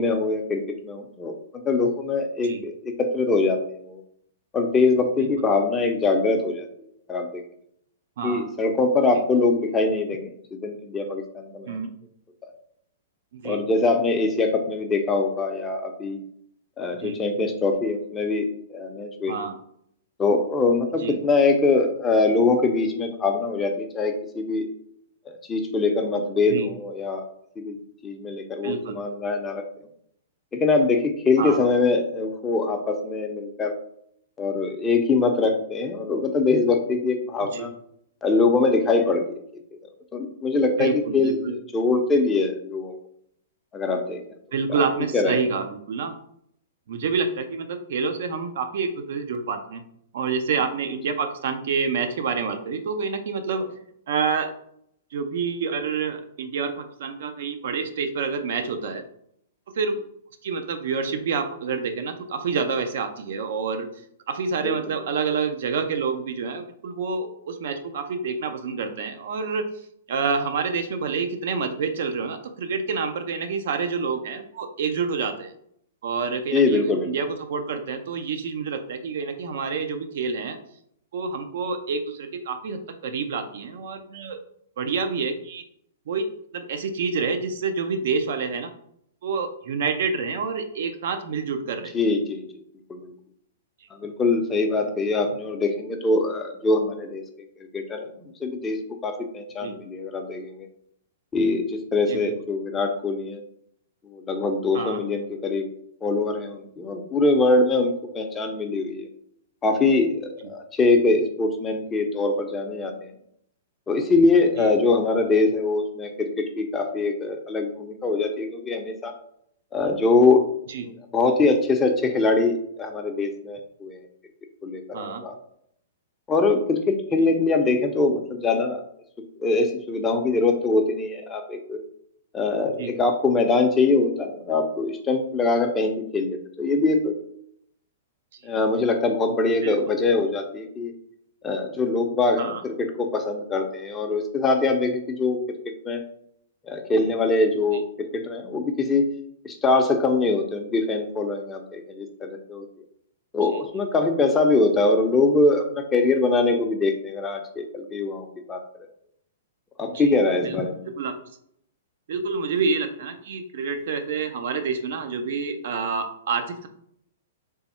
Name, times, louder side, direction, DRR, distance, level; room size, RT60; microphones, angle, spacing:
voice 1, 0.0-1.3 1.6-4.0 4.5-6.6 7.1-7.4 8.2-11.8 13.4-16.2 16.8-19.3 20.2-24.7 25.5-27.2 27.6-27.8 28.0-29.6 30.5-33.7 34.4-37.7 38.2-39.2 40.1-42.9 43.7-44.2 45.1-45.4 64.6-64.7 76.5-77.1 91.9-92.5 92.9-93.1 93.9-97.2 97.6-98.8 99.0-100.7 101.3-103.4 104.0-105.7 106.0-109.1 109.6-113.1 113.9-119.1 119.7-120.4 120.8-124.1 124.6-125.3 126.3-128.8 129.4-131.8 132.3-137.1 138.4-140.9 141.4-145.4 145.8-146.0 146.7-149.0 149.4-152.7 153.3-158.6 159.8-160.8, left 3 dB, 20° left, 4 dB, 0.6 m, -23 dB
voice 2, 28.6-29.0 31.4-31.6 37.5-37.7 40.8-41.5 44.5-46.1 46.9-49.8 50.1-53.6 54.1-54.5 55.1-59.0 59.7-60.0 60.4-63.9 64.3-69.7 70.1-75.5 76.0-80.6 81.1-84.4 84.8-85.6 86.1-86.2 86.5-88.7 89.2-91.9 99.6-99.8 102.1-102.3 104.7-105.0 114.6-114.7 120.7-120.9 124.9-125.2 127.2-127.3 132.8-132.9 139.6-139.8 142.4-142.6 153.5-153.6 159.9-160.1 160.4-160.6 161.0-161.1 162.1-166.7, right 5 dB, 65° right, 7 dB, 0.5 m, -28 dB
3.4 x 2.0 x 4.2 m, 0.69 s
hypercardioid pair, 125°, 0 cm